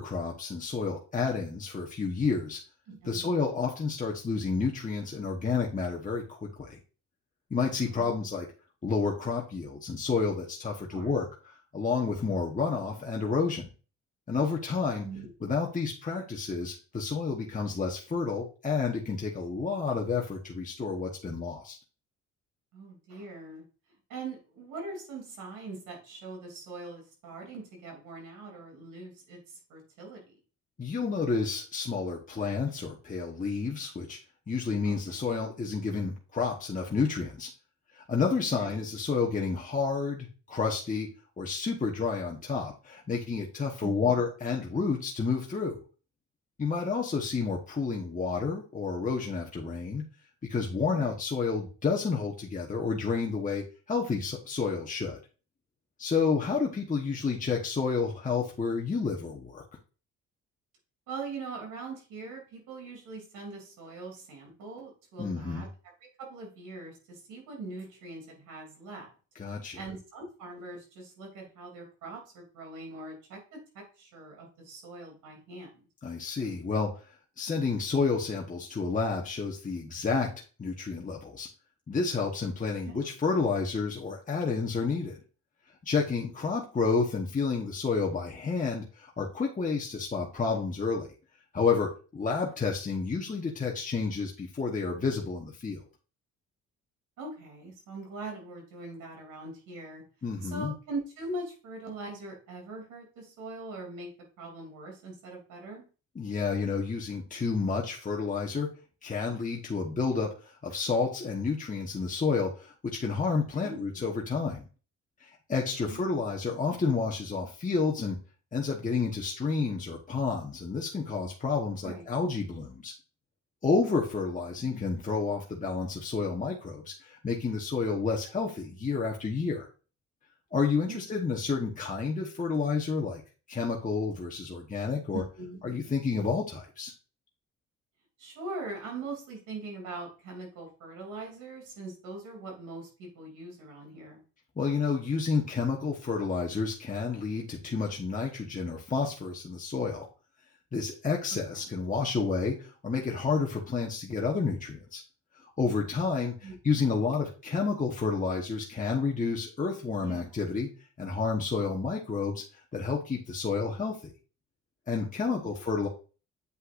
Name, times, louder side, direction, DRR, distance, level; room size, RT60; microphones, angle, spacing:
voice 1, 0.0-2.6 3.1-6.8 7.5-8.5 8.8-13.7 14.3-15.1 15.4-21.8 30.8-34.2 34.5-37.5 37.9-41.1 41.4-45.8 46.6-50.0 50.4-55.2 56.0-59.6 65.2-65.6 69.4-69.8 76.0-77.0 77.4-81.5 81.9-85.2 85.8-91.1 91.5-95.8 100.2-100.7 106.1-108.7 109.0-114.6 115.2-118.2 118.5-122.9 123.6-129.7 130.5-133.2 133.5-135.2 135.6-136.9 144.6-150.1 150.7-155.0 155.4-160.7 161.0-164.1 164.9-165.9, left 4 dB, 25° left, -1 dB, 1.1 m, -30 dB
voice 2, 2.9-3.3 7.8-8.1 10.9-11.2 15.0-15.3 22.7-23.6 24.1-30.2 34.8-35.3 38.5-38.8 43.8-44.2 50.9-51.1 61.1-65.7 66.2-69.1 69.7-75.7 82.8-83.0 92.5-92.6 97.2-100.0 100.4-105.9 113.6-114.0 115.7-116.2 121.8-122.1 130.9-131.0 135.1-135.6 138.2-144.2 151.3-151.6 156.4-156.5 160.0-160.2 165.2-165.6, right 3 dB, 90° right, 1 dB, 3.0 m, -42 dB
8.0 x 5.5 x 2.5 m, 0.35 s
cardioid pair, 90°, 30 cm